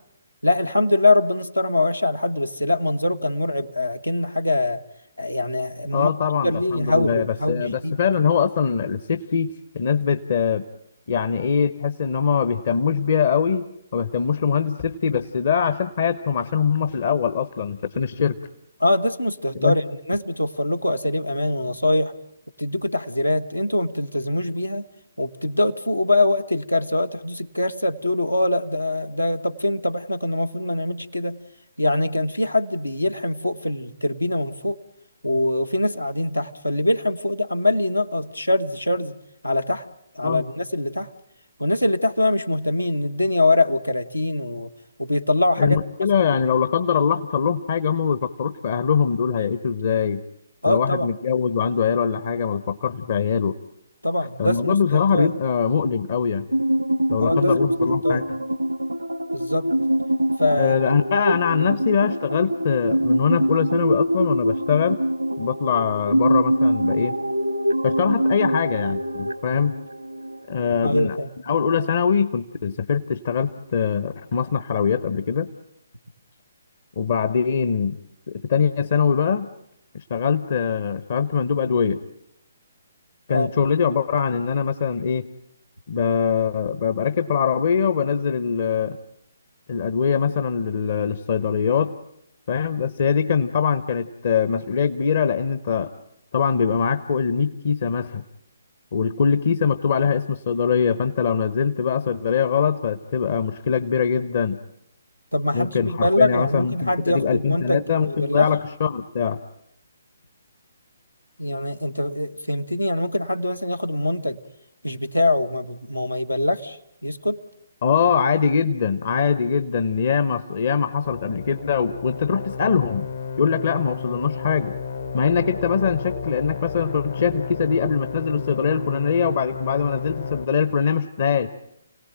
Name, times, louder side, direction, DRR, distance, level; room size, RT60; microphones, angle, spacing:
voice 1, 0.4-4.8 5.2-6.1 6.4-8.1 18.8-22.1 22.6-24.9 25.2-31.4 31.8-34.8 35.2-39.1 39.4-39.9 40.1-41.1 41.6-44.7 45.0-45.8 50.6-51.1 54.0-55.3 57.2-58.2 59.3-59.7 60.4-60.7 61.6-61.7 70.8-71.3 83.3-83.5 105.3-108.5 111.4-114.4 114.8-117.4, left 2 dB, 85° left, 9 dB, 1.3 m, -23 dB
voice 2, 5.9-10.6 11.1-13.7 13.9-18.4 19.5-19.8 40.2-40.4 45.6-50.2 50.7-53.5 54.4-56.4 57.1-58.2 60.6-65.0 65.4-67.2 67.8-69.7 70.5-71.2 71.5-75.5 77.0-78.0 78.3-79.5 79.9-82.0 83.3-85.3 85.9-89.0 89.7-91.9 92.5-95.9 96.3-98.2 98.9-104.6 105.5-109.4 117.8-123.1 123.4-124.8 125.1-131.5, left 6 dB, 50° left, 10 dB, 0.9 m, -22 dB
sound 1, 56.5-70.9, equal, 90° right, 1.1 m, -24 dB
sound 2, 121.0-130.5, left 6 dB, 65° left, 1.4 m, -32 dB
29.0 x 18.0 x 8.9 m, 0.80 s
figure-of-eight pair, 135°, 0 cm